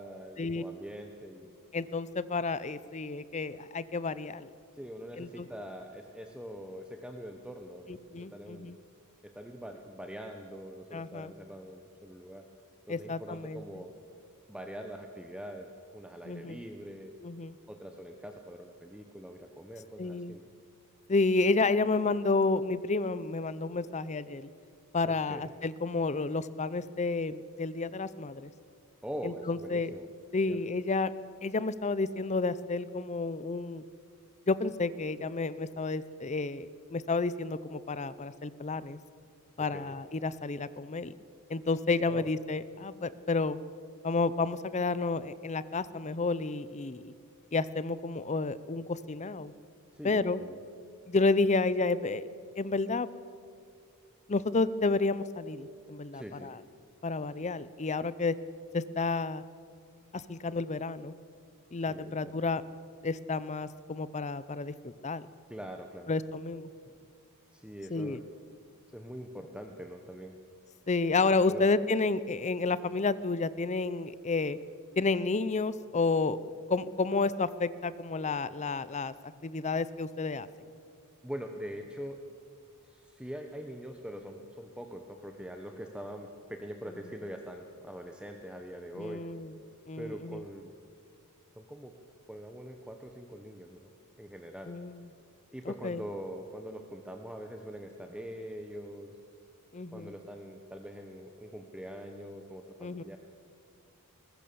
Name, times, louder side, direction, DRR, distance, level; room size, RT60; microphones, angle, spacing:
voice 1, 0.0-1.5 4.7-8.8 9.2-12.4 12.9-14.0 14.5-17.1 17.7-20.5 25.0-25.5 29.0-30.1 30.5-30.6 39.7-40.0 42.1-42.3 49.9-50.6 56.1-56.6 61.9-62.3 65.5-66.1 66.8-66.9 67.5-68.2 68.9-70.4 71.5-71.7 81.2-82.2 82.8-89.2 90.0-90.7 91.6-91.9 92.3-93.9 94.2-94.7 95.5-99.2 99.9-103.2, equal, 5° right, 4 dB, 1.1 m, -43 dB
voice 2, 1.7-4.5 5.2-5.5 7.9-8.8 10.9-11.3 12.9-13.6 16.2-16.6 17.2-17.6 20.0-20.4 21.1-24.5 24.9-28.5 29.2-29.9 30.3-31.1 31.4-33.8 34.5-39.0 39.6-41.1 41.5-43.6 44.0-47.1 47.5-49.5 50.0-50.4 51.1-52.2 52.6-53.1 54.3-56.6 57.0-58.3 58.7-59.4 60.1-61.1 61.7-62.6 63.0-65.3 66.1-66.7 67.9-68.2 70.9-74.6 75.0-76.4 76.7-79.1 79.4-80.5 88.9-89.5 89.9-90.4 94.7-95.1 95.7-96.0 99.7-100.1 102.8-103.0, left 3 dB, 30° left, 16 dB, 0.6 m, -30 dB
21.0 x 19.5 x 7.0 m, 2.3 s
head